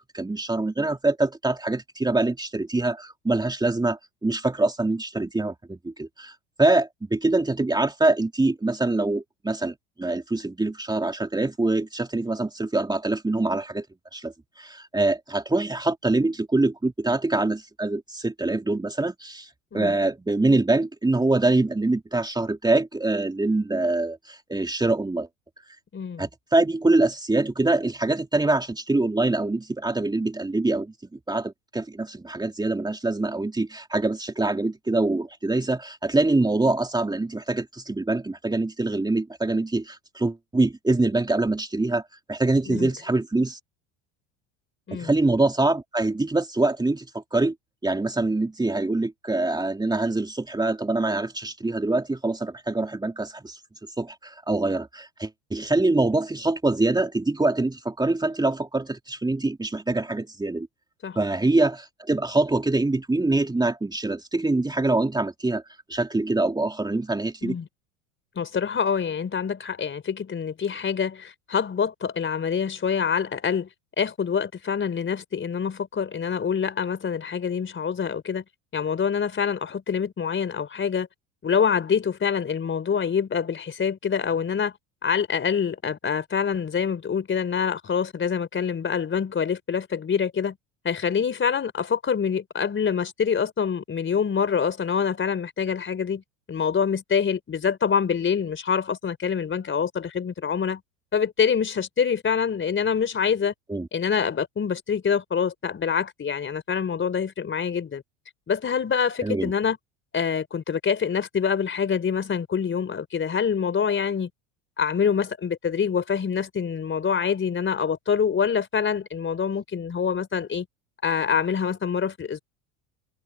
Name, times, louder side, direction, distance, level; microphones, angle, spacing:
voice 1, 0.0-13.8 14.1-25.3 25.7-25.8 26.2-30.9 31.3-43.6 45.0-47.5 47.8-53.6 54.0-60.7 61.1-65.6 65.9-67.6 103.7-103.9 109.2-109.5, right 2 dB, 10° right, 2.8 m, -24 dB
voice 2, 25.9-26.3 42.7-42.9 44.9-45.1 61.0-61.2 67.4-67.7 68.4-73.7 74.0-78.4 78.7-81.1 81.4-84.7 85.0-90.6 90.8-96.2 96.5-100.8 101.1-103.5 103.9-108.0 108.5-109.8 110.1-114.3 114.8-120.7 121.0-122.4, left 7 dB, 30° left, 4.2 m, -25 dB
supercardioid pair, 90°, 39 cm